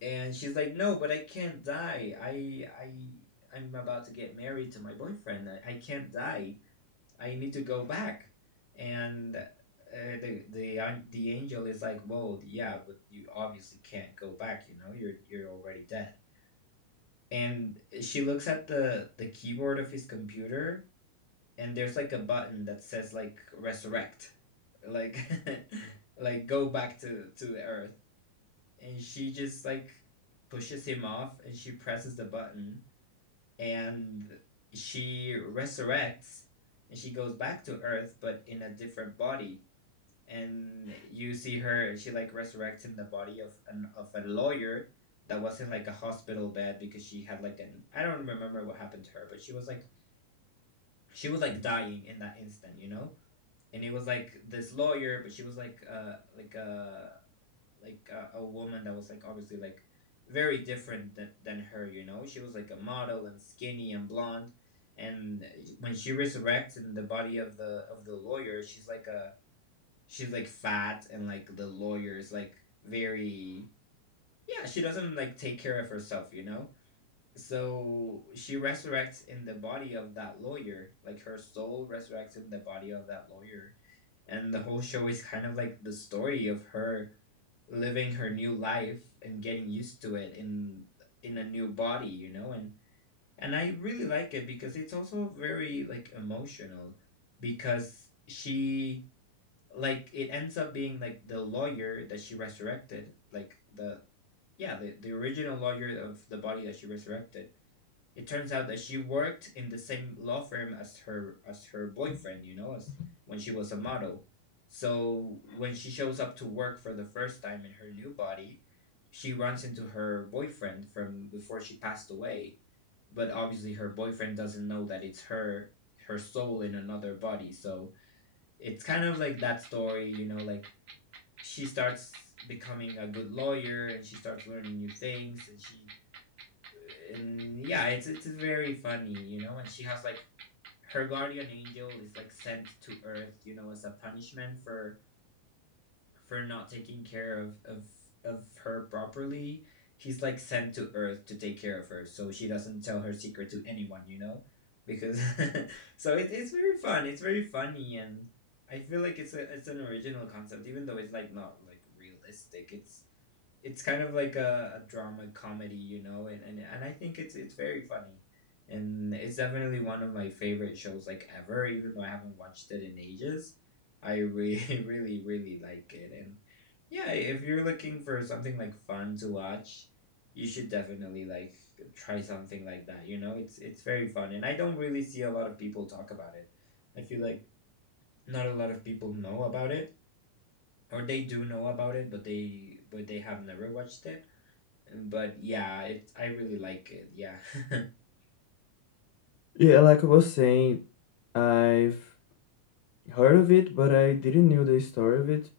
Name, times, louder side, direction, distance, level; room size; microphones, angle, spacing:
voice 1, 0.0-3.2 3.5-6.5 7.2-8.2 8.7-9.5 9.9-12.8 13.1-16.1 17.3-20.8 21.6-24.3 24.8-27.9 28.8-30.0 30.5-32.8 33.6-34.4 34.7-36.4 36.9-39.6 40.3-44.8 45.3-49.8 51.1-53.1 53.7-57.2 57.8-59.7 60.3-64.5 65.0-69.3 70.1-72.5 72.8-73.7 74.5-76.7 77.4-84.0 84.3-87.1 87.7-90.8 91.2-92.7 93.4-96.9 97.4-99.0 99.7-103.4 103.7-104.0 104.6-107.5 108.2-112.9 113.3-114.2 114.7-118.5 119.1-122.5 123.1-125.6 126.0-128.1 128.6-130.6 131.4-135.9 136.7-140.2 140.8-144.9 146.3-147.8 148.2-149.7 150.0-154.4 154.9-158.3 158.7-163.0 163.6-168.2 168.7-173.5 174.0-176.6 176.9-179.8 180.4-186.4 186.9-187.4 188.3-189.9 190.9-194.2 194.9-197.9, left 3 dB, 60° left, 1.6 m, -36 dB
sound 1, 128.9-143.2, right 5 dB, 75° right, 2.4 m, -48 dB
voice 2, 199.6-200.8 201.3-202.0 203.1-205.4, left 12 dB, 85° left, 2.0 m, -21 dB
5.3 x 2.0 x 4.6 m
omnidirectional pair, 3.6 m